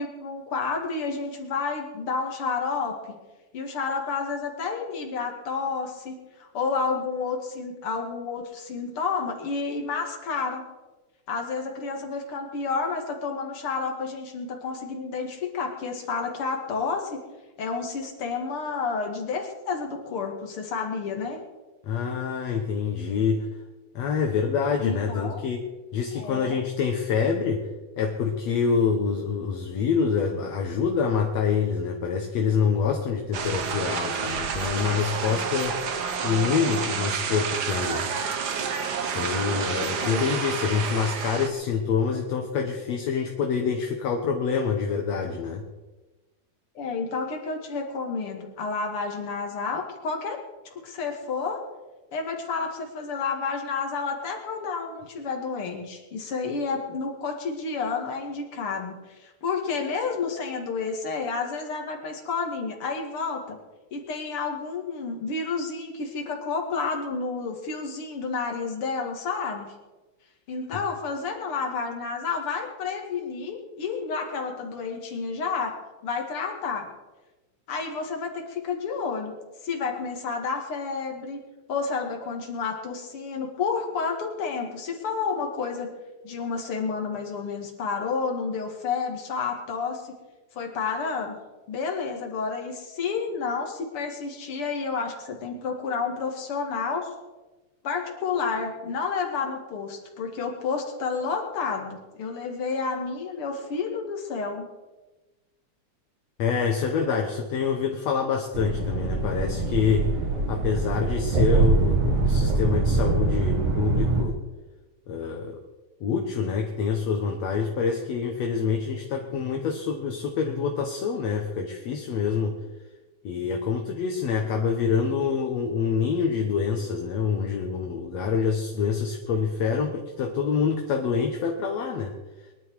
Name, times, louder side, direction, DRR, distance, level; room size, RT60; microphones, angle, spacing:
voice 1, 0.0-2.9 3.5-10.6 11.3-17.2 17.6-21.4 24.8-25.4 26.1-26.5 40.0-40.3 46.7-50.4 50.8-51.6 52.1-63.6 63.9-69.7 70.5-75.8 76.0-76.9 77.7-79.3 79.6-81.4 81.7-85.9 86.2-90.0 90.6-91.4 91.7-97.1 97.8-104.6, left 5 dB, 50° left, 1 dB, 3.0 m, -30 dB
voice 2, 21.8-23.5 24.0-25.6 25.9-27.7 28.0-35.8 36.2-38.1 39.1-45.6 70.7-70.8 106.4-110.1 110.5-114.4 115.1-115.6 116.0-122.6 123.2-132.2, left 6 dB, 65° left, 2 dB, 2.4 m, -26 dB
sound 1, 33.3-41.5, right 6 dB, 55° right, 1.1 m, -29 dB
sound 2, 108.5-114.2, right 3 dB, 85° right, 3.8 m, -23 dB
22.5 x 11.0 x 4.8 m, 1.2 s
omnidirectional pair, 3.3 m